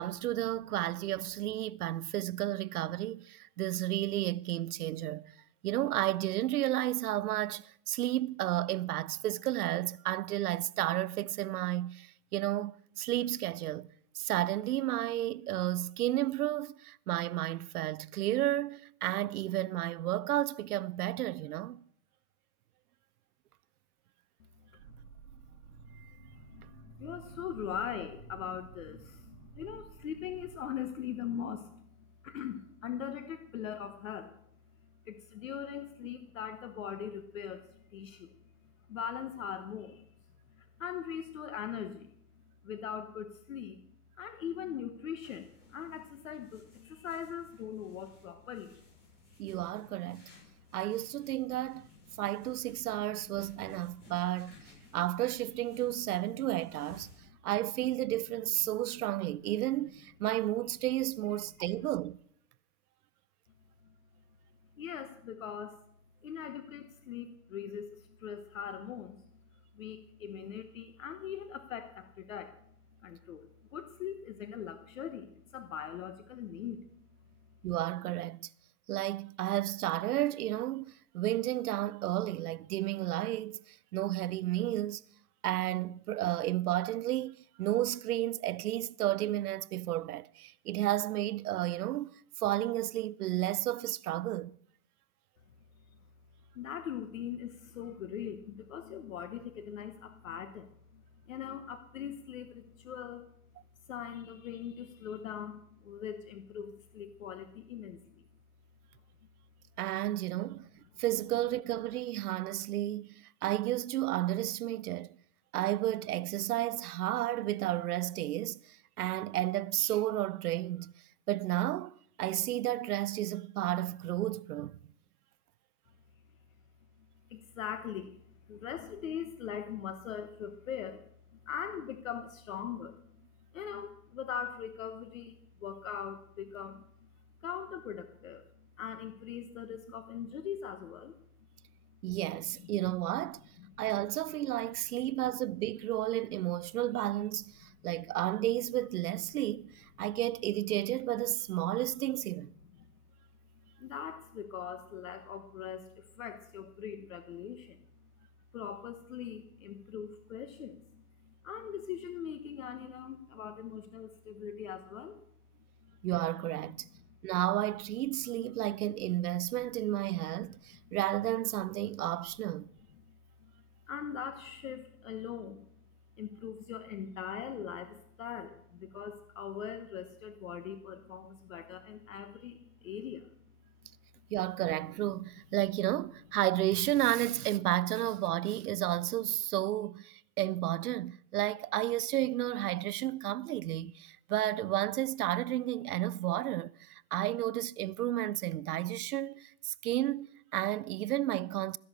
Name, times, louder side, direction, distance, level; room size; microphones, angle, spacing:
voice 1, 0.0-5.3 5.6-13.9 14.1-21.8 26.0-26.1 49.4-50.3 50.7-51.9 52.2-54.6 54.9-57.1 57.4-62.2 77.6-78.5 78.9-80.8 81.1-85.0 85.4-92.1 92.4-94.6 109.8-110.7 111.0-115.2 115.5-120.9 121.3-124.7 142.0-143.4 143.8-152.5 166.0-166.9 167.2-172.7 184.3-201.8, right 14 dB, 70° right, 0.6 m, -32 dB
sound 1, 24.8-30.6, right 4 dB, 45° right, 2.9 m, -52 dB
voice 2, 26.5-34.3 35.0-38.3 38.9-40.1 40.6-42.1 42.6-43.8 44.2-48.8 49.4-49.5 57.2-57.4 61.6-61.7 63.8-63.9 64.8-65.8 66.2-69.2 69.7-72.6 73.0-73.5 73.7-76.9 96.5-103.3 103.9-108.2 127.3-128.2 128.5-131.1 131.3-133.0 133.5-137.1 137.4-141.2 143.6-143.8 153.8-157.8 158.5-165.2 165.8-166.0 170.9-171.0 173.1-173.2 173.4-173.5 173.9-175.7 176.2-183.3, left 9 dB, 55° left, 1.1 m, -41 dB
sound 2, 45.2-57.2, left 2 dB, 20° left, 7.4 m, -60 dB
14.5 x 11.0 x 6.7 m
supercardioid pair, 175°, 47 cm